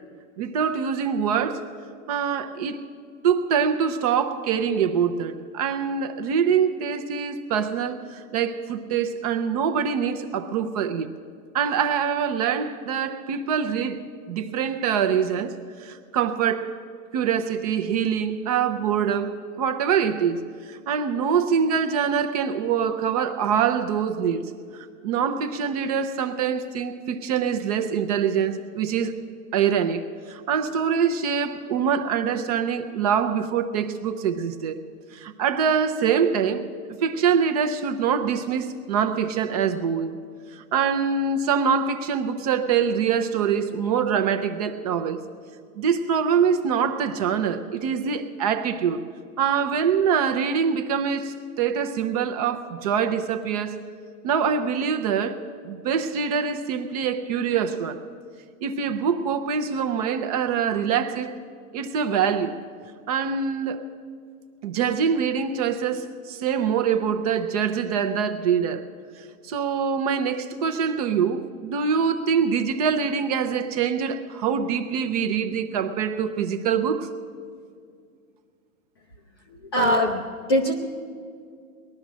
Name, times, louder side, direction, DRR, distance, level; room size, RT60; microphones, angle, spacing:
voice 1, 0.4-1.7 2.1-2.8 3.2-11.1 11.5-14.0 14.3-16.7 17.1-24.4 24.7-29.1 29.5-34.8 35.1-40.2 40.5-45.2 45.8-49.0 49.4-53.8 54.2-58.0 58.6-61.3 61.7-62.5 63.1-63.8 64.6-68.9 69.2-77.1, right 7 dB, 30° right, 7 dB, 0.6 m, -24 dB
voice 2, 79.5-80.2 80.5-80.8, equal, 20° left, 2 dB, 0.4 m, -22 dB
19.5 x 12.0 x 6.2 m, 2.2 s
hypercardioid pair, 150°, 44 cm